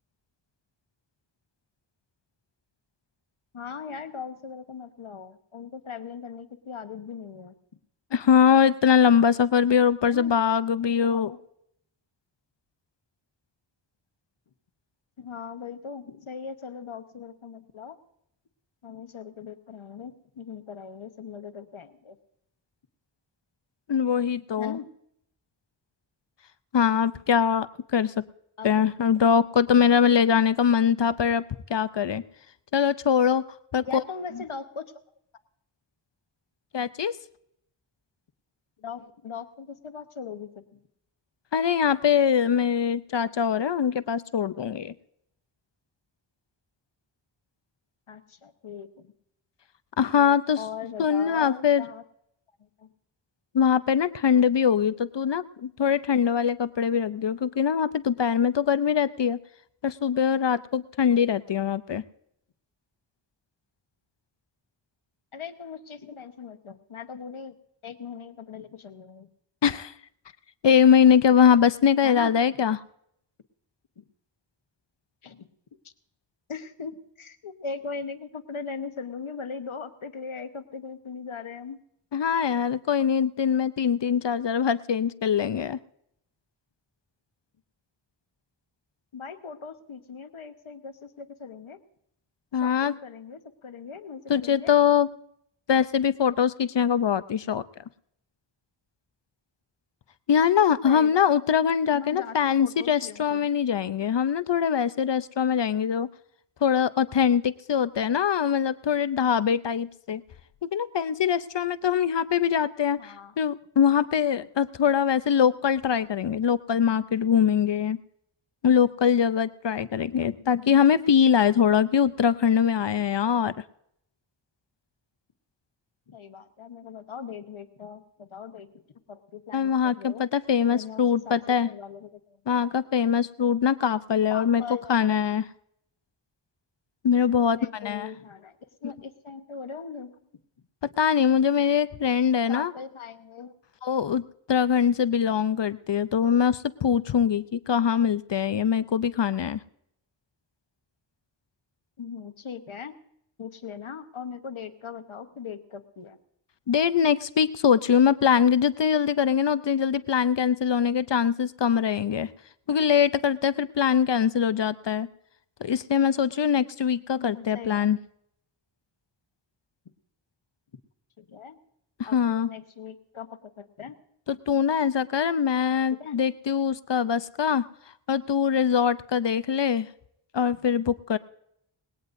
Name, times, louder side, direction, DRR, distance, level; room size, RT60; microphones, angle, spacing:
voice 1, 3.5-7.6 10.0-10.4 11.0-11.4 15.2-18.0 18.8-22.2 24.6-24.9 28.6-28.9 33.8-34.9 38.8-40.8 48.1-49.1 50.6-52.0 52.6-52.9 65.3-67.6 67.8-69.3 72.0-72.6 74.0-74.1 75.2-75.5 75.8-75.9 76.5-81.8 89.1-91.8 92.6-94.7 100.8-101.5 101.9-103.5 113.0-113.4 120.3-120.8 126.1-128.8 129.1-130.3 130.7-132.4 134.3-135.3 137.5-140.1 142.5-143.5 152.0-153.0 153.4-156.2 167.1-167.9 171.2-171.6 172.1-174.0 175.9-176.2 180.5-180.7, left 6 dB, 85° left, 9 dB, 1.1 m, -39 dB
voice 2, 8.1-11.3 23.9-24.8 26.7-27.7 27.9-28.1 28.6-31.4 31.7-32.2 32.7-33.4 33.7-34.0 36.7-37.1 41.5-44.9 50.0-50.6 51.0-51.8 53.5-59.4 59.8-62.0 69.6-69.9 70.6-72.8 82.1-85.8 92.5-92.9 94.3-95.1 95.7-97.6 100.3-106.1 106.6-110.2 110.6-118.0 118.6-123.5 129.5-131.7 132.5-134.6 134.9-135.4 137.0-138.1 141.0-142.7 143.8-144.2 144.5-149.6 156.7-162.3 162.7-165.1 165.6-168.0 172.0-172.5 174.3-177.7 178.1-179.9 180.3-181.2, left 8 dB, 60° left, 14 dB, 0.6 m, -22 dB
20.0 x 17.5 x 2.6 m, 0.73 s
wide cardioid pair, 45°, 48 cm